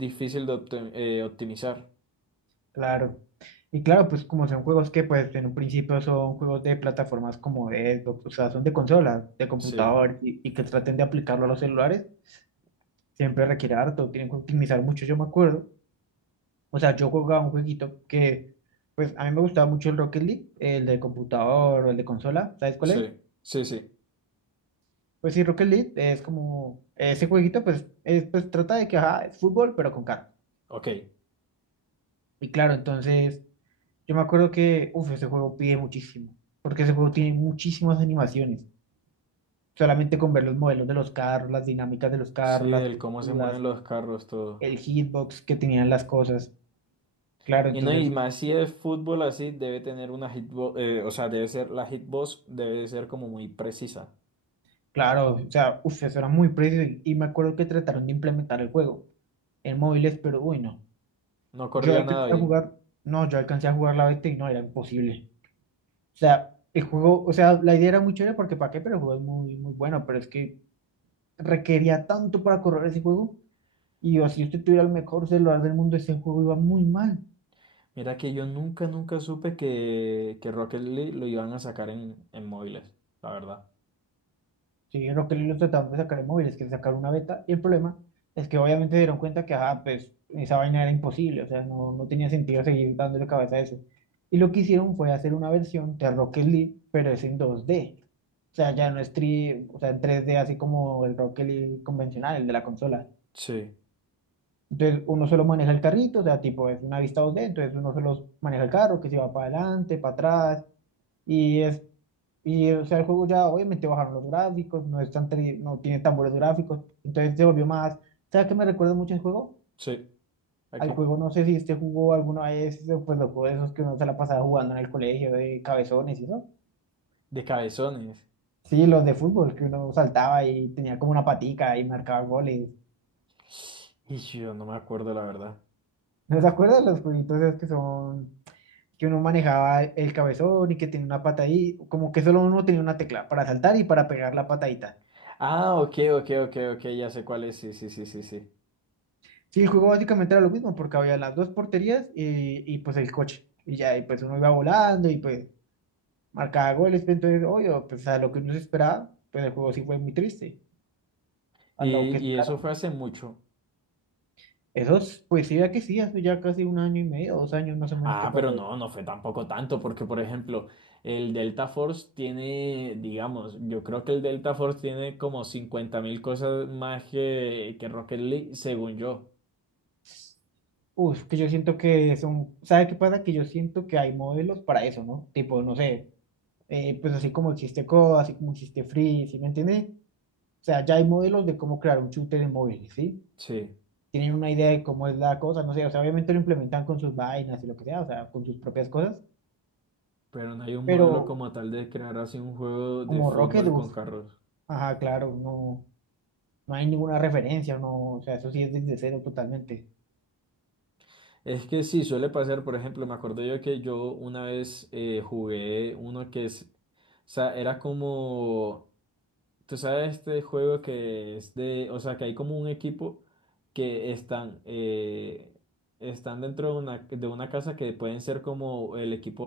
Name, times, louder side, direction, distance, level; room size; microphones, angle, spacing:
voice 1, 0.0-1.8 9.6-9.9 22.9-23.1 23.5-23.8 30.7-31.0 42.5-44.6 47.7-54.1 61.5-62.5 78.0-82.8 83.2-83.6 103.4-103.7 119.8-120.0 120.7-121.0 127.3-128.1 133.5-135.5 145.2-148.4 161.8-163.3 168.0-179.2 193.4-193.7 200.3-204.2 211.1-211.2 211.5-216.6 217.3-218.8 219.7-223.1 223.8-225.5 226.0-229.4, right 1 dB, 10° right, 0.6 m, -30 dB
voice 2, 2.7-3.1 3.4-12.0 13.2-15.6 16.7-18.4 19.0-23.0 25.2-27.8 28.1-30.2 32.4-33.3 34.1-36.3 36.6-38.6 39.8-42.8 43.2-43.5 44.6-46.5 47.5-48.0 54.9-59.0 59.6-60.7 61.8-62.0 62.3-62.7 63.1-65.2 66.2-66.4 66.7-70.5 71.4-73.3 74.0-77.2 84.9-87.9 88.4-90.0 90.3-93.7 94.3-97.9 98.6-103.0 104.7-110.6 111.3-111.8 112.4-116.8 117.0-117.9 118.3-119.5 120.8-126.4 128.7-132.7 136.3-138.3 139.0-144.9 149.5-153.4 153.7-155.5 156.3-159.1 159.3-160.5 161.8-162.0 164.7-168.6 180.1-180.3 181.0-186.0 186.7-189.8 190.7-193.1 194.1-199.1 200.9-201.3 203.1-203.8 204.7-205.8 206.7-209.8, right 6 dB, 85° right, 0.6 m, -24 dB
10.5 x 4.2 x 2.3 m
wide cardioid pair, 80°, 43 cm